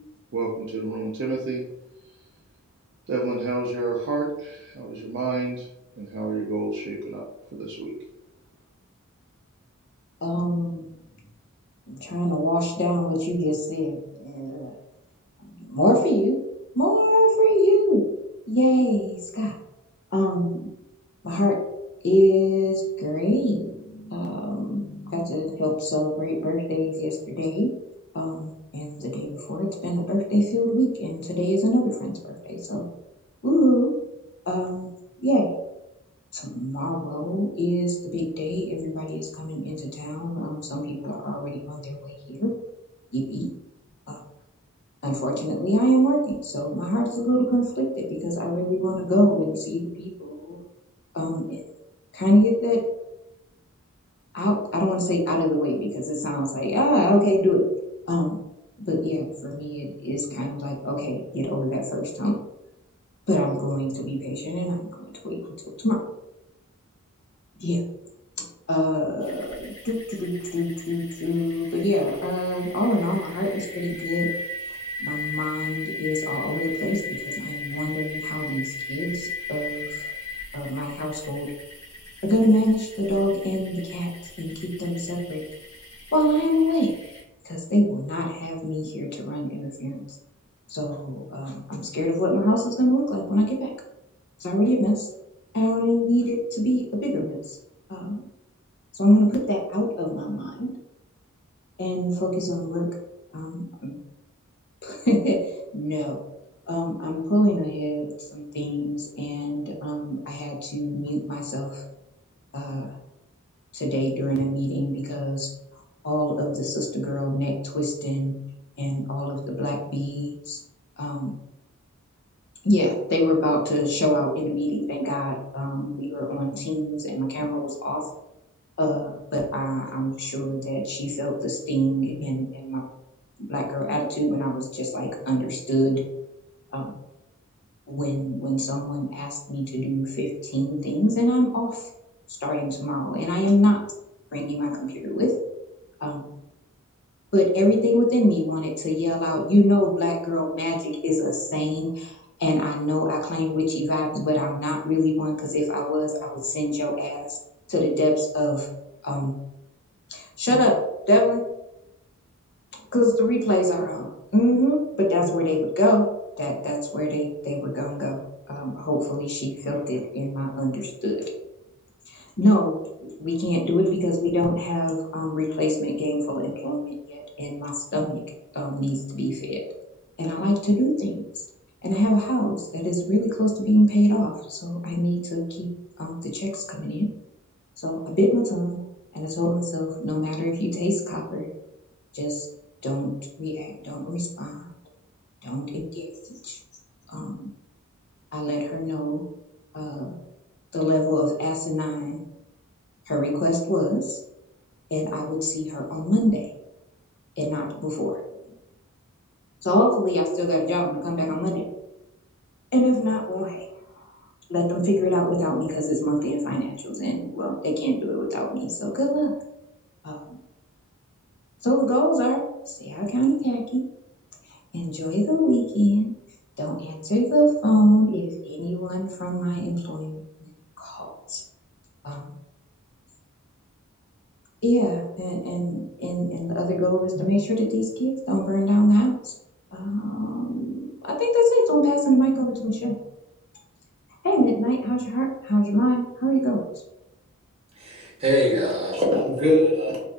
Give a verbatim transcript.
Welcome to the room, Timothy. Devlin, how's your heart? How is your mind? And how are your goals shaping up for this week? Um, I'm trying to wash down what you just said. And uh, more for you. More for you. Yay, Scott. Um, my heart is great. Um, got to help celebrate birthdays yesterday. Um, and the day before, it's been a birthday-filled week, and today is another friend's birthday, so, woohoo, um, yay. Tomorrow is the big day. Everybody is coming into town. Um, some people are already on their way here. Yippee. Uh, unfortunately, I am working, so my heart is a little conflicted because I really want to go and see the people. Um, kind of get that out. I don't want to say out of the way because it sounds like, ah, okay, do it. Um, but yeah, for me, it is kind of like, okay, get over that first hump. But I'm going to be patient and I'm going to wait until tomorrow. Yeah. Uh, do, do, do, do, do, do. But yeah, um, all in all, my heart is pretty good. My mind is all over the place because I'm wondering how these kids of, of my household are going to manage the dog and the cat and keep them separate while I am away. Because they will not have me here to run interference. So um, I'm scared of what my house is going to look like when I get back. It's already a mess. I already need it to be a bigger mess. Um, so I'm going to put that out of my mind and focus on work. Um, no. Um, I'm pulling ahead some things, and um, I had to mute myself uh, today during a meeting because all of the sister girl neck twisting and all of the black beads, um, yeah, they were about to show out in the meeting. Thank God um, we were on Teams and my camera was off, uh, but I, I'm sure that she felt the sting in, in my black girl attitude when I was just like understood. Um, when when someone asked me to do fifteen things and I'm off starting tomorrow and I am not bringing my computer with. Um, but everything within me wanted to yell out, you know, black girl magic is a saying, and I know I claim witchy vibes, but I'm not really one, because if I was, I would send your ass to the depths of, um, shut up, Devlin, because the replays are on, mm-hmm, but that's where they would go, that that's where they, they were gonna go. Um, hopefully she felt it and I understood. No, we can't do it because we don't have um, replacement gainful employment yet, and my stomach um, needs to be fed. And I like to do things. And I have a house that is really close to being paid off, so I need to keep um, the checks coming in. So I bit my tongue, and I told myself, no matter if you taste copper, just don't react, don't respond, don't engage. Um, I let her know uh, the level of asinine her request was, and I would see her on Monday and not before. So hopefully I still got a job to come back on Monday. And if not, well, hey, let them figure it out without me because it's monthly and financials, and well, they can't do it without me, so good luck. Um, so the goals are stay out of county khaki, enjoy the weekend, don't answer the phone if anyone from my employment calls. Um, Yeah, and, and, and, and the other goal is to make sure that these kids don't burn down the house. Um, I think that's it, so I'm passing the mic over to Michelle. Hey, Midnight, how's your heart? How's your mind? How are you going? Hey, uh, I'm good. Uh,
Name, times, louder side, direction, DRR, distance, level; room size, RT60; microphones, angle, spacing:
voice 1, 0.3-1.6 3.1-5.7 6.0-7.2 7.5-7.9, right 3 dB, 55° right, -3 dB, 0.4 m, -29 dB
voice 2, 10.2-10.8 11.9-14.7 15.4-16.4 16.7-18.0 18.5-19.6 20.1-20.7 21.2-21.6 22.0-27.7 28.1-32.9 33.4-33.9 34.5-34.9 35.2-35.5 36.3-42.5 43.1-43.5 44.1-44.2 45.0-50.6 51.1-51.7 52.1-52.8 54.3-57.7 58.1-58.4 58.8-62.4 63.3-65.4 65.8-66.0 67.6-67.8 68.4-74.3 75.0-80.1 80.5-81.5 82.2-85.4 86.1-86.9 87.4-90.0 90.7-93.7 94.4-95.1 95.5-97.6 97.9-98.2 99.0-100.8 101.8-102.9 103.3-104.0 104.8-105.4 105.7-106.2 106.7-111.8 112.5-113.0 113.7-115.5 116.0-118.4 118.8-120.6 121.0-121.3 122.6-128.0 128.8-132.8 133.5-136.0 136.7-136.9 137.9-141.8 142.4-143.8 144.3-145.3 146.0-146.3 147.3-152.1 152.4-157.4 157.7-158.7 159.0-159.4 160.1-160.8 161.1-161.4 162.9-166.1 166.4-168.2 168.5-171.2 172.1-178.2 178.5-179.7 180.2-181.2 181.8-185.7 186.0-187.1 187.8-188.8 189.1-191.5 192.1-192.5 192.8-194.7 195.4-196.1 196.4-196.6 197.1-197.5 198.3-199.2 199.7-200.2 200.7-202.2 203.1-204.2 204.9-206.4 207.4-208.2 209.6-211.7 212.7-213.6 214.5-219.3 220.0-220.4 221.6-223.8 224.7-226.1 226.6-230.5 230.8-231.4 232.0-232.3 234.6-239.3 239.7-243.0 244.2-246.6, equal, 50° left, 1 dB, 0.6 m, -24 dB
sound 1, 69.2-87.2, left 4 dB, 80° left, 1.2 m, -37 dB
voice 3, 247.8-250.0, left 1 dB, 30° right, -2 dB, 0.8 m, -21 dB
2.6 x 2.4 x 3.4 m, 0.90 s
head